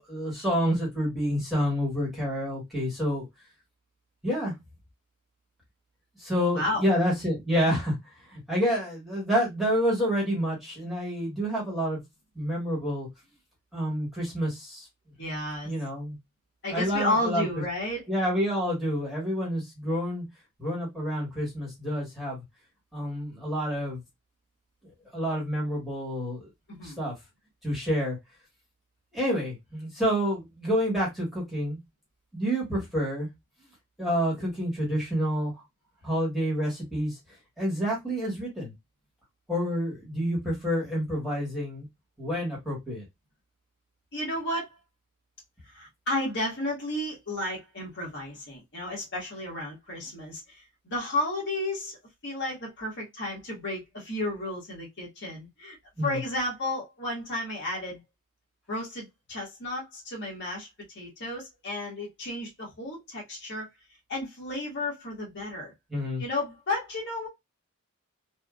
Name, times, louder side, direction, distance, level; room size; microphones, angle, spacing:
voice 1, 0.1-3.3 4.2-4.5 6.2-7.9 8.3-12.0 12.3-13.1 13.7-14.9 15.6-16.2 16.7-17.5 18.1-20.2 20.6-22.4 22.9-24.0 25.1-26.5 26.8-27.1 27.6-28.2 29.1-31.8 32.3-33.3 34.0-35.5 36.0-37.2 37.6-38.7 39.5-41.9 42.2-43.0 56.0-56.2 65.9-66.2, equal, ahead, 1.4 m, -28 dB
voice 2, 6.5-6.9 15.2-15.7 16.6-18.0 26.7-27.0 44.1-44.8 45.7-52.0 52.2-55.8 56.0-58.0 58.7-60.7 60.9-63.7 64.1-65.7 66.2-67.3, left 1 dB, 50° left, 1.6 m, -32 dB
3.5 x 2.4 x 2.3 m
head